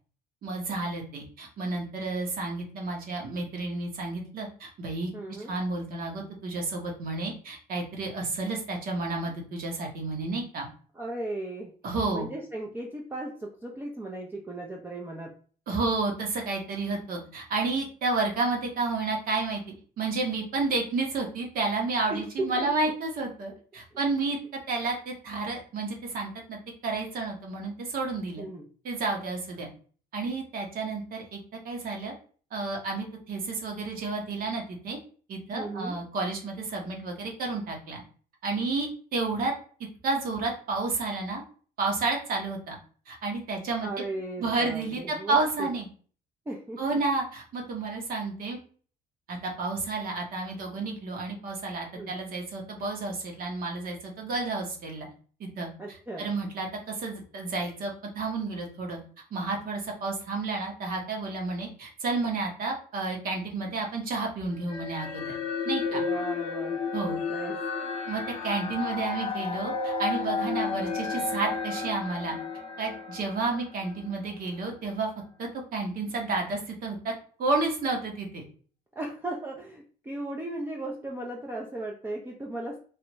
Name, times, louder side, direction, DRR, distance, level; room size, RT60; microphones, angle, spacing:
voice 1, 0.4-5.1 5.5-10.7 11.8-12.3 15.7-19.6 20.0-24.4 24.7-28.4 28.8-29.7 30.1-31.4 31.6-32.1 32.5-35.0 35.3-38.0 38.4-39.5 40.0-41.4 41.8-42.8 43.1-44.0 44.4-45.9 46.8-48.6 49.3-55.1 55.4-59.0 59.3-65.3 65.6-66.0 66.9-67.2 68.1-72.4 72.8-75.1 75.4-77.1 77.4-78.4, right 3 dB, 60° right, 1 dB, 1.1 m, -31 dB
voice 2, 5.1-5.5 10.9-11.7 12.1-15.3 22.1-22.7 24.2-24.4 28.4-28.6 35.5-36.0 43.8-45.7 46.5-46.8 51.9-52.1 55.8-56.3 65.9-66.8 67.3-67.6 79.0-82.8, right 2 dB, 10° right, -2 dB, 0.5 m, -36 dB
sound 1, 64.7-74.2, left 5 dB, 40° left, 0.6 m, -32 dB
3.2 x 2.5 x 3.0 m, 0.42 s
cardioid pair, 110°, 17 cm